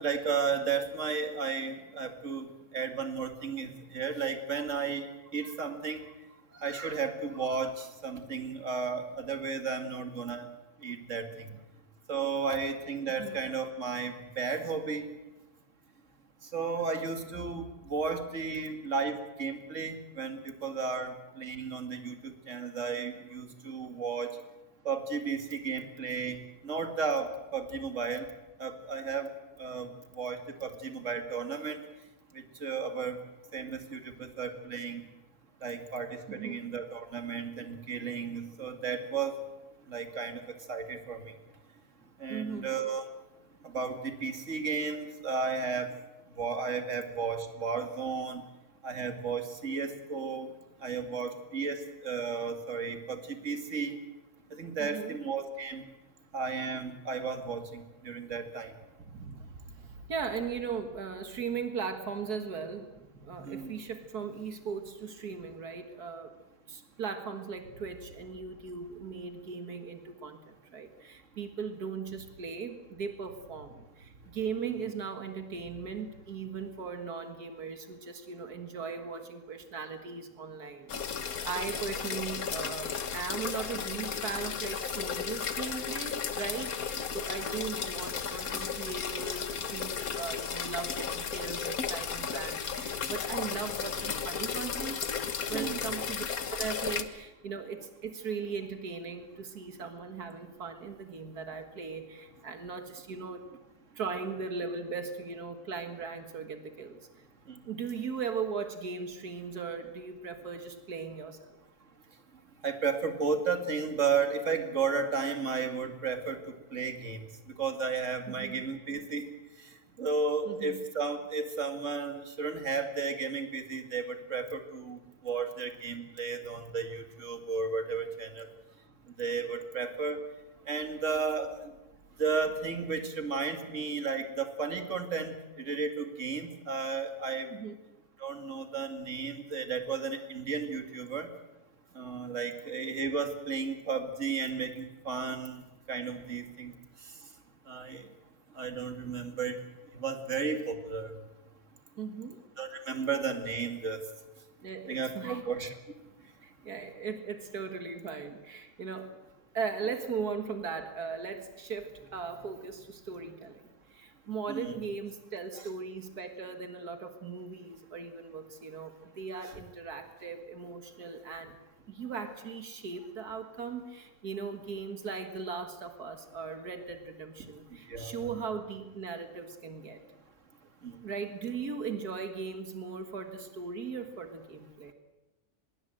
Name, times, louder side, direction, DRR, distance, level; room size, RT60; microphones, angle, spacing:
voice 1, 0.0-6.1 6.5-10.5 10.8-11.5 12.1-15.2 16.5-24.4 24.8-26.4 26.6-28.3 28.6-29.3 29.6-31.8 32.3-33.2 33.5-35.0 35.6-39.4 39.9-40.4 40.7-41.3 42.2-43.1 43.6-45.9 46.4-48.4 48.8-50.5 50.8-54.0 54.5-55.8 56.3-58.7 63.5-63.7 74.6-74.8 95.5-95.8 107.5-107.6 112.6-116.4 116.7-117.3 117.6-119.2 120.0-128.5 129.2-130.2 130.7-131.7 132.2-137.5 138.2-141.3 142.0-145.6 145.9-146.7 147.7-148.1 148.6-149.6 149.9-151.1 152.6-154.0 154.9-155.7 164.5-164.8 169.4-169.6 177.9-178.3 180.8-181.0, right 5 dB, 55° right, 7 dB, 2.5 m, -33 dB
voice 2, 36.3-36.6 42.3-42.7 54.8-55.2 59.1-66.3 66.7-80.9 81.3-95.1 95.5-96.2 96.5-103.4 103.9-107.0 107.7-111.6 118.3-118.6 120.5-120.8 126.5-126.6 137.5-137.8 152.0-152.4 154.6-155.4 156.4-159.1 159.5-163.6 163.9-171.6 171.9-180.0 181.0-184.9, right 5 dB, 85° right, 7 dB, 2.2 m, -38 dB
sound 1, 80.9-97.0, left 7 dB, 70° left, 1.8 m, -34 dB
24.5 x 21.5 x 7.8 m, 1.0 s
omnidirectional pair, 1.6 m